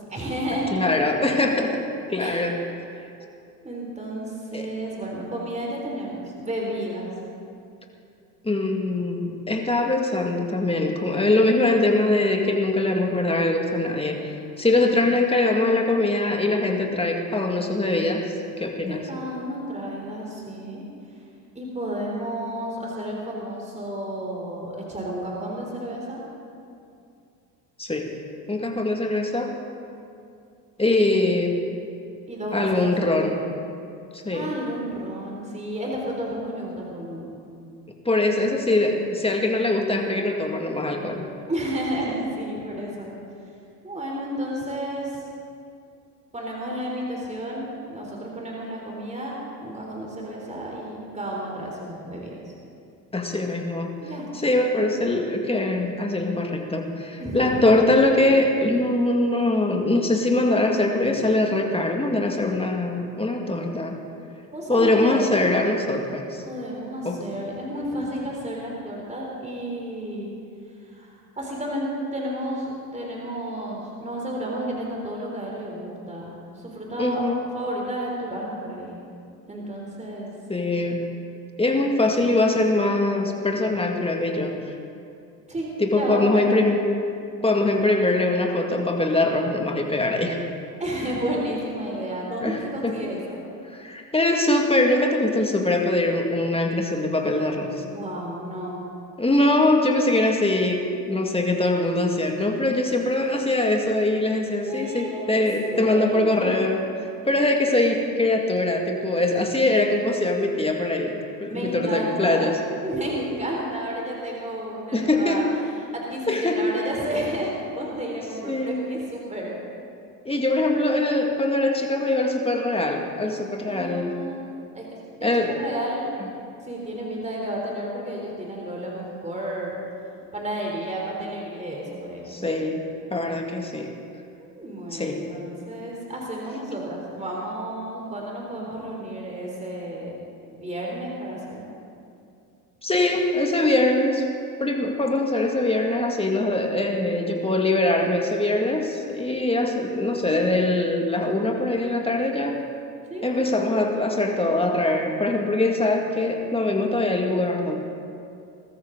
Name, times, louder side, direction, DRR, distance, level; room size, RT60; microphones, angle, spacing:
voice 1, 0.1-0.8 2.2-2.4 3.2-3.3 3.6-7.1 18.9-20.8 21.6-26.2 31.0-31.2 32.3-33.2 34.3-37.4 41.5-43.1 43.8-45.2 46.3-52.3 54.0-54.3 57.2-57.6 64.5-65.2 66.4-70.3 70.9-77.3 77.5-79.0 79.5-80.3 85.5-86.5 90.8-93.4 97.8-98.9 104.7-105.5 105.7-106.6 111.5-112.5 112.8-115.4 115.8-119.5 123.7-124.4 124.7-124.8 125.2-126.1 126.6-129.8 130.3-132.3 134.4-140.2 140.5-141.6 153.1-153.5, right 1 dB, 15° right, -2 dB, 3.7 m, -31 dB
voice 2, 0.7-1.8 2.1-2.5 2.9-3.0 4.5-4.7 8.4-18.2 18.6-19.0 27.8-28.1 28.5-29.5 30.8-31.5 32.5-33.4 34.1-34.5 38.1-41.3 53.1-53.9 54.4-64.0 64.7-66.4 67.0-67.3 77.0-77.4 80.5-81.1 81.6-84.6 85.8-86.8 87.4-90.4 92.4-92.9 93.7-97.8 99.2-106.8 107.2-112.6 114.9-115.5 116.3-116.6 118.4-118.9 120.3-124.2 125.2-125.6 132.3-133.9 134.9-135.2 142.8-144.3 144.6-152.6 153.2-157.8, left 2 dB, 10° left, 2 dB, 2.2 m, -22 dB
21.0 x 13.5 x 4.0 m, 2.5 s
hypercardioid pair, 70°, 47 cm